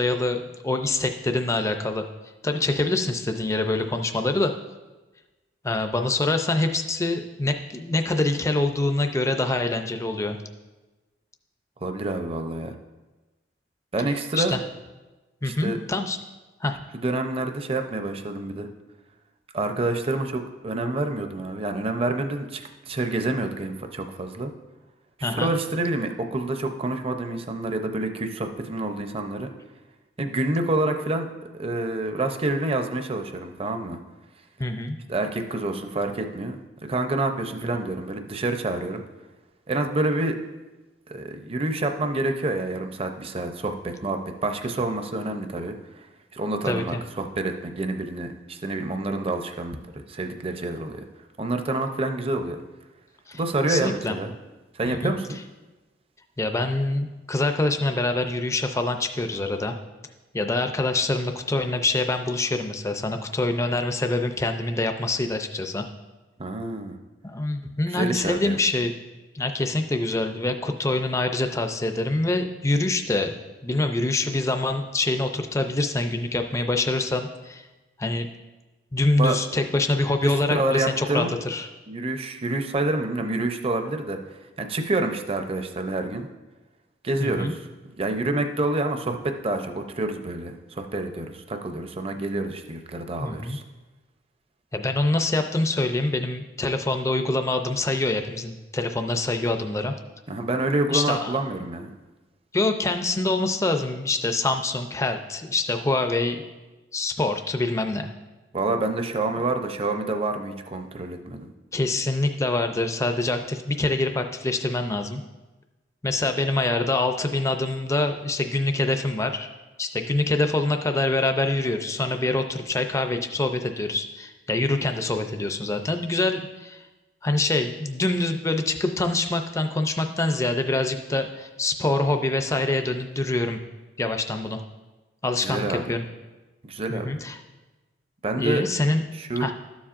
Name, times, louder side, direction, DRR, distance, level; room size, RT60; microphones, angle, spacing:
voice 1, 0.0-2.1 2.4-4.5 5.6-10.4 14.3-14.6 15.4-16.2 16.6-16.8 25.2-25.5 34.6-35.0 37.6-37.8 46.6-47.0 53.3-54.2 54.8-55.1 56.4-59.7 60.3-65.8 67.2-68.9 69.3-73.4 73.6-77.7 78.0-78.3 78.9-81.7 87.2-87.5 93.2-93.6 94.7-99.9 100.9-101.4 102.5-106.4 106.9-108.1 111.7-115.2 116.0-119.5 119.8-126.9 127.2-133.6 134.0-134.6 135.2-136.0 136.9-137.4 138.4-139.0 139.4-139.5, left 2 dB, 15° left, 6 dB, 0.4 m, -25 dB
voice 2, 11.8-12.7 13.9-14.5 15.4-15.8 16.9-18.7 19.5-24.5 25.2-29.5 30.2-31.3 31.5-34.0 35.1-36.6 36.8-39.0 39.7-40.4 41.1-45.7 46.3-51.0 51.4-52.6 53.3-54.3 54.7-55.4 66.4-67.0 67.9-68.6 79.2-79.4 80.2-81.3 81.9-84.2 84.6-86.3 87.0-87.6 88.0-93.6 100.3-101.9 108.5-111.5 135.4-135.9 136.6-137.1 138.2-138.6 139.2-139.5, right 2 dB, 30° right, 6 dB, 0.6 m, -27 dB
12.5 x 7.1 x 2.5 m, 1.2 s
head